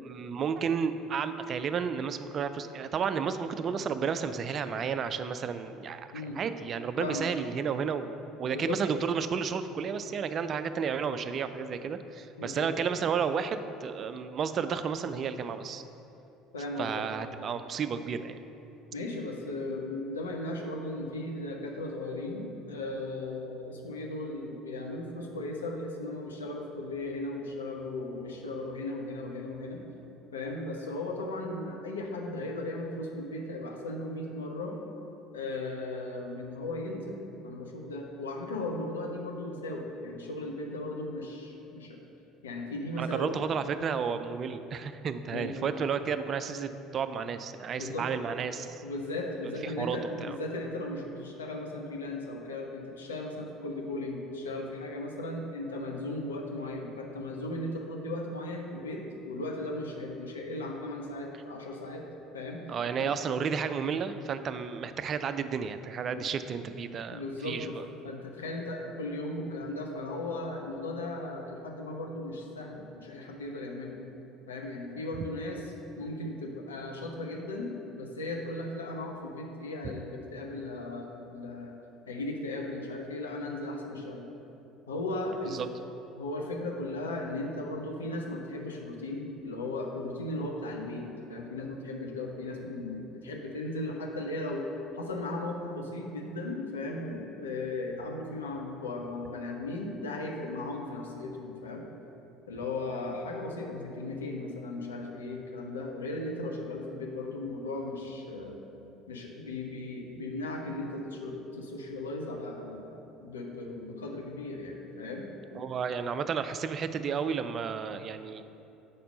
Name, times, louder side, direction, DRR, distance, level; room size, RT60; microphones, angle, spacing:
voice 1, 0.0-6.1 6.3-15.8 16.8-18.4 43.0-48.8 49.6-50.4 62.7-67.7 85.5-85.7 115.5-118.6, right 6 dB, 40° right, 10 dB, 0.3 m, -32 dB
voice 2, 12.4-12.7 16.5-17.0 18.9-29.8 30.3-34.8 35.3-37.2 37.4-42.0 42.4-43.5 45.3-45.5 47.8-48.3 48.8-62.0 62.3-62.6 63.0-63.1 66.1-66.2 67.1-67.8 68.0-74.0 74.5-81.8 82.1-84.3 84.9-85.6 86.2-94.6 94.9-101.8 102.5-108.6 109.1-115.3 115.5-115.6, left 2 dB, 75° left, 0 dB, 0.6 m, -36 dB
5.4 x 4.2 x 5.2 m, 3.0 s
figure-of-eight pair, 60°, 0 cm